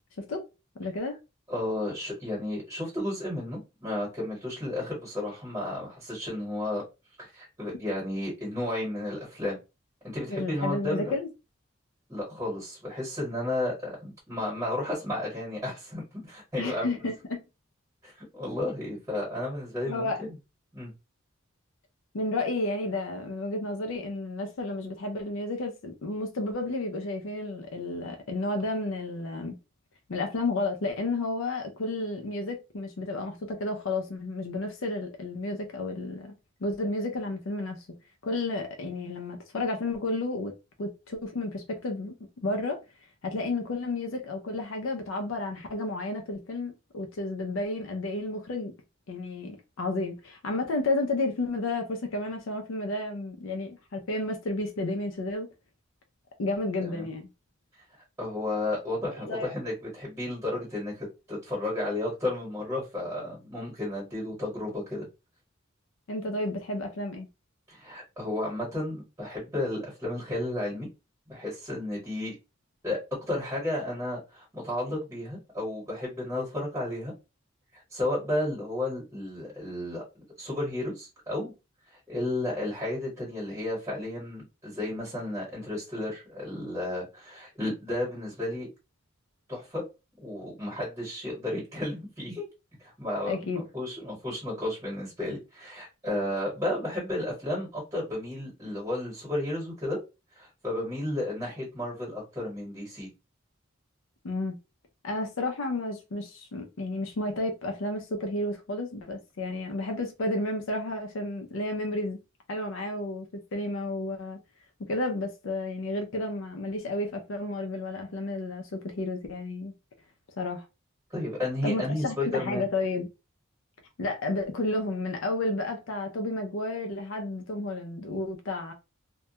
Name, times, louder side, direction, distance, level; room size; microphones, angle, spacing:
voice 1, 0.8-1.1 10.3-11.3 16.6-17.4 19.9-20.2 22.1-29.6 30.1-36.3 36.6-37.9 38.2-40.5 40.8-42.8 43.2-48.7 49.1-55.5 56.4-57.3 59.2-59.5 66.1-67.3 93.2-93.6 104.2-104.5 105.0-112.2 112.5-113.3 113.5-114.4 114.9-119.7 120.4-120.7 121.6-123.1 124.0-128.7, left 2 dB, 70° left, 0.5 m, -31 dB
voice 2, 1.5-6.8 7.2-9.6 10.1-11.1 12.1-17.1 18.0-20.3 20.7-20.9 56.8-57.1 58.2-65.1 67.7-70.9 71.3-72.3 72.8-73.0 73.3-77.1 77.7-80.0 80.4-81.5 81.9-88.7 89.5-89.8 90.2-92.5 92.8-100.0 100.3-103.1 121.1-122.6, left 1 dB, 15° right, 1.2 m, -33 dB
2.2 x 2.2 x 2.8 m
head